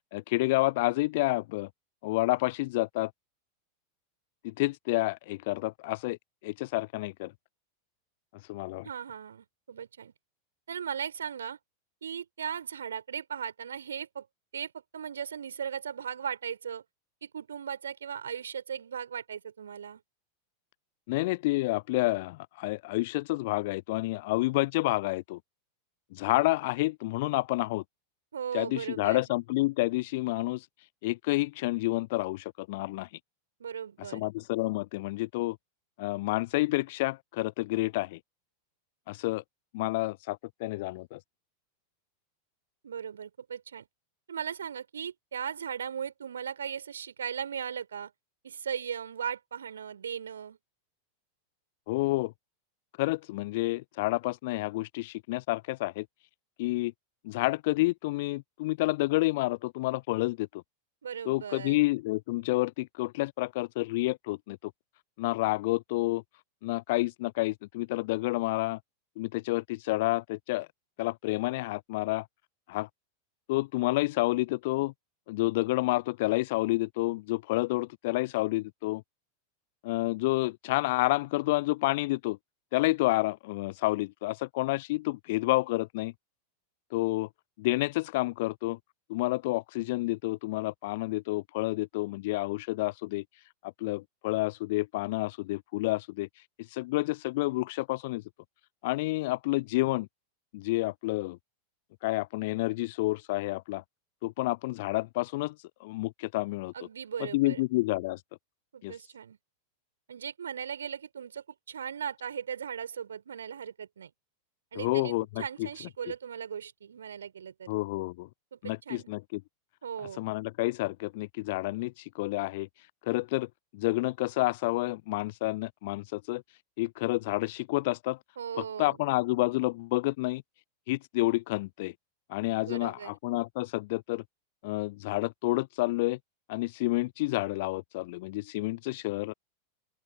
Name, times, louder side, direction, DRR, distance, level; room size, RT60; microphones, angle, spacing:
voice 1, 0.1-1.7 2.0-3.1 4.4-6.2 6.4-7.3 8.5-8.9 21.1-25.4 26.1-27.8 28.5-30.7 31.0-33.1 34.1-35.6 36.0-38.2 39.1-39.4 39.7-41.2 51.9-52.3 53.0-56.1 56.6-56.9 57.2-60.6 61.2-64.6 65.2-66.2 66.6-68.8 69.2-70.7 71.0-72.3 72.7-72.9 73.5-74.9 75.3-79.0 79.8-82.4 82.7-86.1 86.9-87.3 87.6-88.8 89.1-93.2 93.6-96.3 96.7-98.2 98.8-100.1 100.5-101.4 102.0-103.8 104.2-105.6 105.8-106.7 107.3-108.2 108.8-108.9 114.8-115.7 117.7-118.3 118.6-119.4 120.2-122.7 123.1-123.5 123.7-126.4 126.8-128.2 128.6-130.4 130.9-131.9 132.3-134.2 134.6-136.2 136.5-139.3, left 20 dB, 50° left, 0.5 m, -29 dB
voice 2, 8.8-10.1 10.7-11.6 12.0-14.3 14.5-16.8 17.2-20.0 28.3-29.2 33.6-34.3 42.8-43.9 44.3-48.1 48.4-50.6 61.0-61.8 106.7-107.6 108.7-109.4 110.1-114.1 114.7-117.7 118.5-119.1 119.8-120.2 128.4-129.0 132.6-133.2, right 8 dB, 70° right, 5.4 m, -37 dB
open air
figure-of-eight pair, 90°, 0 cm